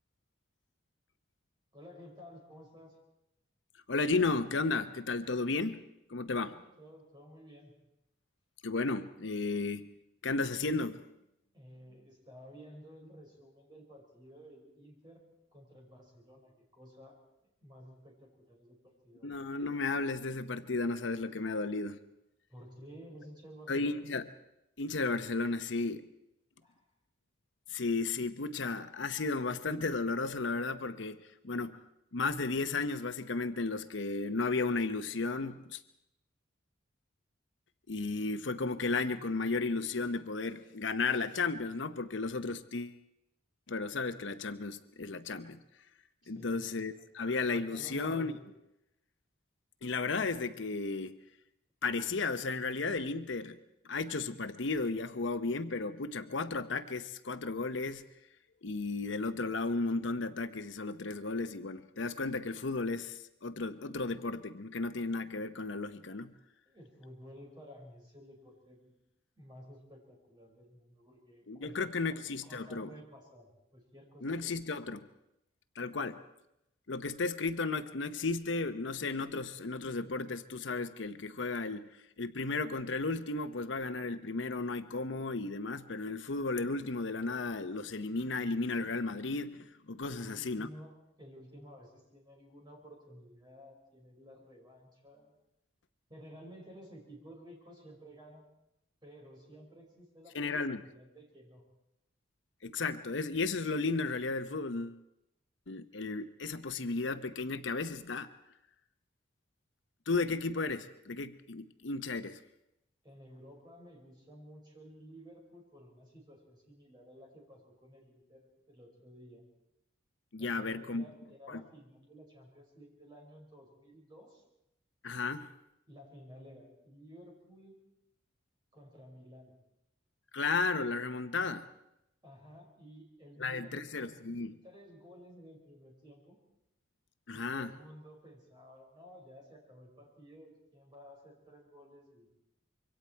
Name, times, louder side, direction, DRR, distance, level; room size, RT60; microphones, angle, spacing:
voice 1, 1.7-3.0 6.5-7.8 11.5-15.2 15.5-17.2 17.6-19.5 22.5-24.0 26.6-26.8 46.2-47.1 47.5-48.5 66.7-68.9 69.4-74.9 90.1-95.3 96.1-98.5 99.0-101.6 113.0-119.4 120.4-124.4 125.9-127.8 128.7-129.5 132.2-134.1 134.6-136.4 137.3-142.3, equal, 20° right, -1 dB, 5.3 m, -54 dB
voice 2, 3.9-5.8 6.1-6.6 8.6-9.9 10.2-11.0 19.2-22.0 23.7-24.2 24.8-26.0 27.7-31.8 32.1-35.8 37.9-43.0 43.7-45.6 46.3-48.3 49.8-51.1 51.8-53.6 53.8-58.0 58.6-66.3 71.5-72.9 74.2-75.1 75.8-76.2 76.9-81.9 82.2-90.7 100.3-100.8 102.6-105.0 105.7-108.3 110.1-112.4 120.3-121.0 121.5-121.6 125.0-125.5 130.3-131.7 133.4-134.6 137.3-137.7, left 3 dB, 70° left, 10 dB, 0.8 m, -34 dB
26.0 x 23.5 x 4.5 m, 0.85 s
head